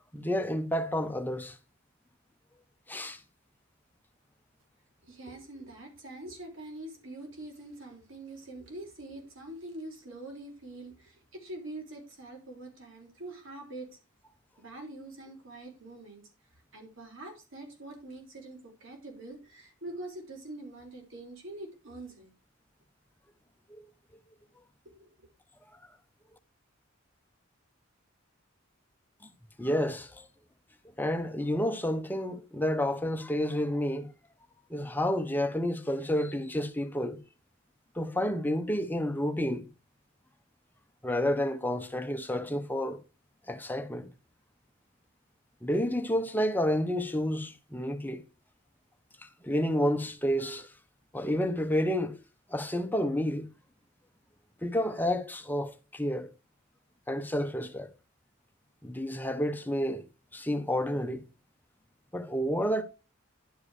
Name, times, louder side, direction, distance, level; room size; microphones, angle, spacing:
voice 1, 0.1-1.6 2.9-3.2 29.6-30.3 31.0-34.1 34.7-37.2 38.0-39.7 41.0-43.0 43.5-44.1 45.6-48.2 49.4-50.7 51.1-52.1 52.5-53.5 54.6-56.3 57.1-57.9 58.8-60.0 60.3-61.2 62.1-62.8, equal, 10° left, 1.0 m, -30 dB
voice 2, 5.0-14.0 14.6-16.3 16.7-22.3 24.9-25.3, right 2 dB, 65° right, 3.4 m, -44 dB
11.0 x 4.8 x 4.9 m
head